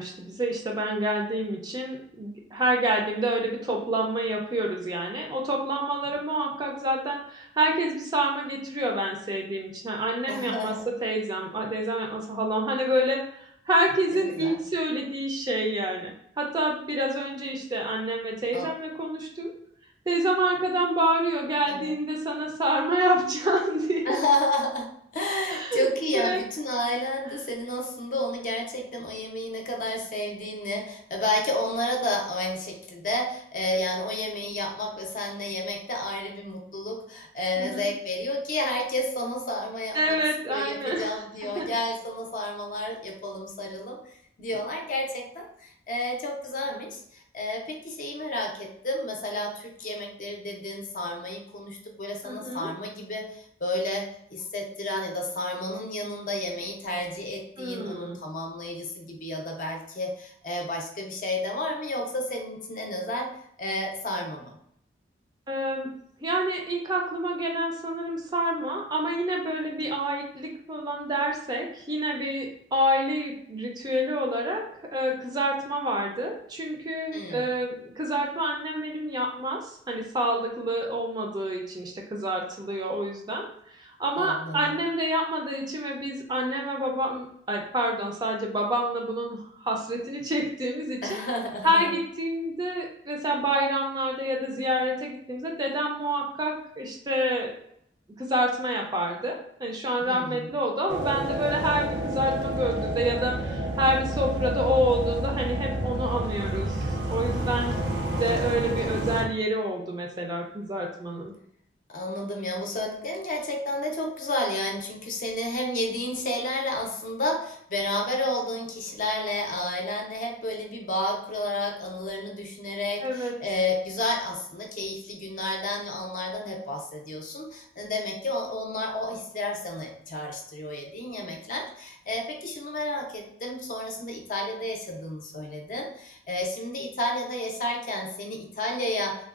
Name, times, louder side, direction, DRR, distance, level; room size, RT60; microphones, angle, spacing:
voice 1, 0.0-10.7 11.0-19.5 20.1-24.2 25.5-26.4 37.6-37.9 39.9-41.1 41.6-41.7 52.2-52.7 57.6-58.2 65.5-65.9 66.2-83.5 83.8-91.2 91.6-97.5 98.2-106.8 107.1-107.7 108.2-111.3 123.0-123.3, right 1 dB, 25° right, 1 dB, 0.4 m, -28 dB
voice 2, 10.3-10.8 14.1-14.6 18.5-18.7 21.6-21.9 24.0-24.9 25.1-40.2 40.5-44.0 44.4-63.3 63.6-64.5 77.1-77.5 84.2-84.7 91.0-91.9 100.0-100.5 107.7-108.4 111.9-139.2, left 1 dB, 45° left, 1 dB, 0.6 m, -31 dB
sound 1, 100.9-109.3, right 1 dB, 80° right, 0.5 m, -29 dB
3.4 x 2.2 x 2.3 m, 0.69 s
head